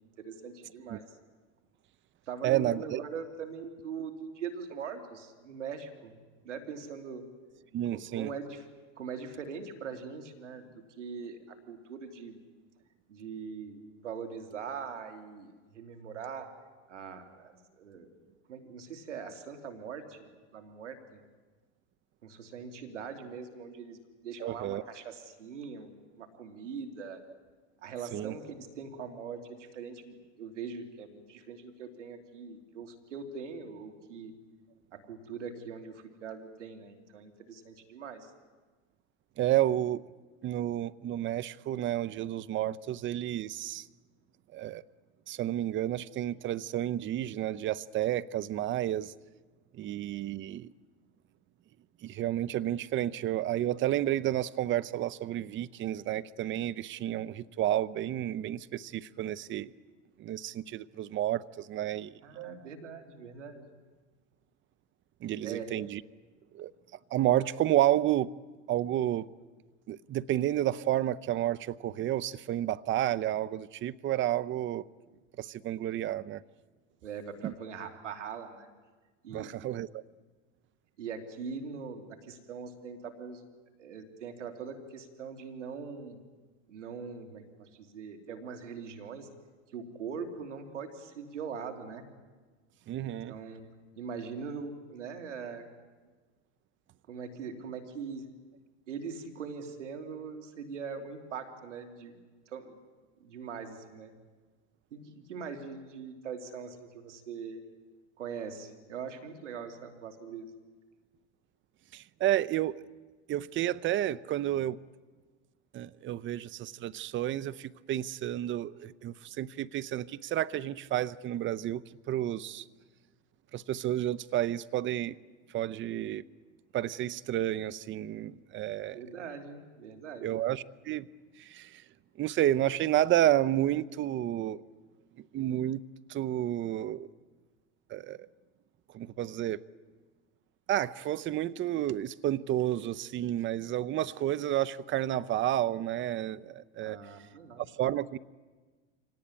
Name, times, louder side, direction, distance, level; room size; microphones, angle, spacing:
voice 1, 0.2-1.2 2.3-6.2 6.4-7.3 7.9-8.7 9.0-12.4 13.1-16.5 16.9-18.1 18.5-21.2 22.2-27.2 27.8-34.3 34.9-38.3 62.2-63.7 65.4-65.7 77.0-78.7 79.2-79.5 81.0-83.4 83.8-86.2 86.7-89.3 89.7-92.1 93.0-93.6 94.0-95.7 97.1-98.3 98.9-102.2 102.5-102.8 103.2-104.1 104.9-107.6 108.2-110.5 128.9-130.4 146.8-147.6, right 6 dB, 85° right, 3.0 m, -42 dB
voice 2, 2.4-3.0 7.7-8.3 24.4-24.8 28.1-28.3 39.4-40.0 40.4-43.9 44.5-44.8 45.3-49.1 49.7-50.7 52.0-59.7 60.2-62.7 65.2-66.0 66.5-66.7 67.1-68.3 68.7-69.3 69.9-74.8 75.4-76.4 77.4-77.5 79.3-80.0 92.9-93.4 111.9-112.8 113.3-114.8 115.7-122.6 123.5-125.2 125.5-126.2 126.7-129.0 130.2-131.1 131.4-131.8 132.2-134.6 135.3-135.8 136.1-137.1 137.9-138.3 138.9-139.6 140.7-147.0 147.8-148.2, right 13 dB, 35° right, 0.7 m, -31 dB
25.0 x 18.5 x 9.8 m
hypercardioid pair, 95°, 35 cm